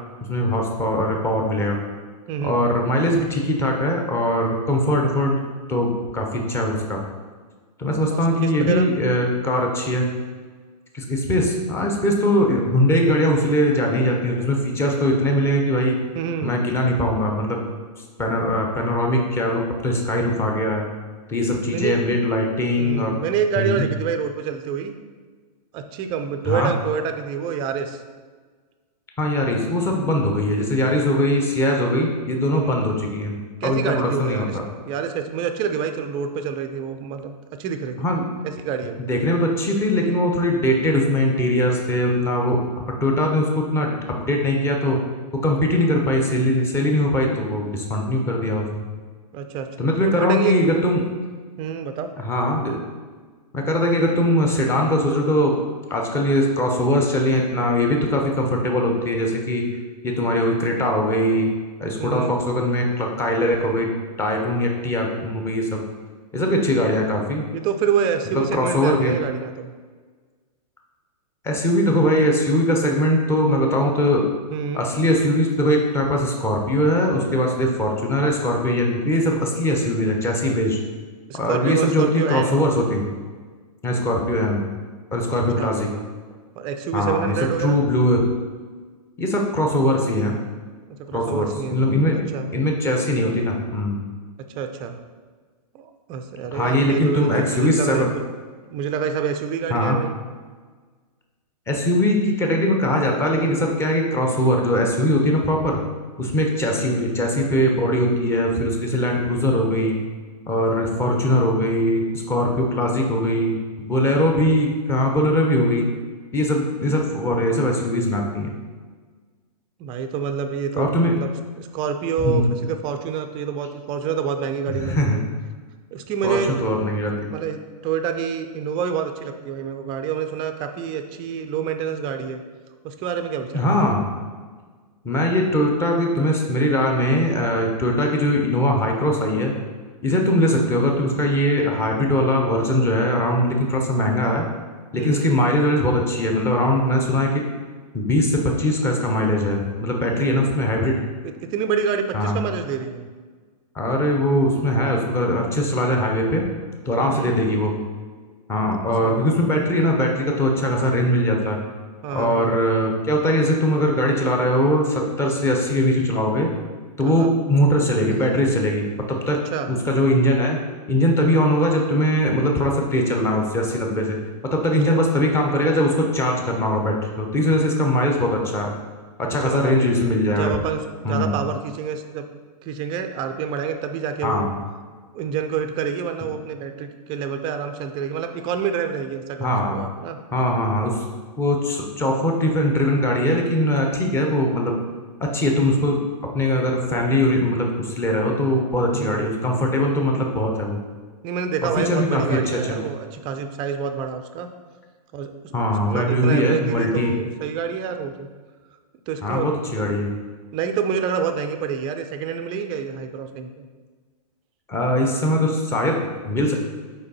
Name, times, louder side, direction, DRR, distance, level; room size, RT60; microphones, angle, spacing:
voice 1, 0.3-1.8 2.4-5.4 5.7-7.0 7.8-10.1 10.9-16.0 16.4-17.6 18.2-20.8 21.3-23.1 23.6-23.9 26.5-26.7 29.2-33.3 33.6-34.6 38.0-38.3 39.1-45.0 45.4-48.8 49.8-51.0 52.2-52.8 53.5-55.6 55.9-59.6 60.0-61.5 61.8-63.9 64.2-65.8 66.3-67.5 68.3-69.1 71.4-74.3 74.7-80.8 81.3-83.0 83.8-84.6 85.1-85.9 86.9-88.2 89.2-90.4 91.1-92.3 92.5-94.0 96.5-98.1 99.7-100.0 101.7-105.8 106.2-110.0 110.5-115.9 116.3-118.5 120.8-121.2 122.2-122.5 124.7-125.2 126.2-127.3 133.5-134.1 135.0-139.5 140.0-144.5 144.9-147.4 147.9-151.0 152.1-152.4 153.7-156.5 156.9-157.7 158.5-161.6 162.1-166.5 167.0-170.6 170.9-174.2 174.5-178.7 179.2-180.6 181.0-181.3 184.2-184.5 189.4-189.8 190.3-191.0 191.4-194.8 195.2-196.0 196.3-200.8 201.8-202.8 205.5-207.1 209.2-210.1 214.7-216.6, left 1 dB, 10° left, 1 dB, 0.8 m, -21 dB
voice 2, 2.3-2.6 8.1-8.9 16.1-16.6 21.7-22.0 22.8-24.9 25.7-28.0 32.5-32.8 33.6-34.6 34.9-37.3 37.6-38.1 38.4-39.0 49.3-50.6 51.6-52.1 62.0-62.3 67.5-69.7 74.5-74.8 81.3-82.6 85.3-85.7 86.6-87.8 91.1-91.8 92.1-92.5 94.6-95.0 95.7-98.4 98.7-100.2 119.8-120.9 121.1-125.2 125.9-126.6 127.3-132.4 132.8-133.8 145.0-145.3 151.2-153.1 157.0-157.3 159.0-159.2 162.0-162.6 165.2-165.5 167.0-167.3 169.5-169.7 171.3-171.5 174.6-175.0 179.3-179.8 180.4-182.2 182.6-184.5 185.1-190.2 198.9-199.3 201.2-204.5 205.1-205.5 205.9-208.3 209.1-209.5 210.5-213.7, right 7 dB, 25° right, 7 dB, 0.4 m, -27 dB
5.1 x 4.8 x 4.2 m, 1.5 s
hypercardioid pair, 130°, 21 cm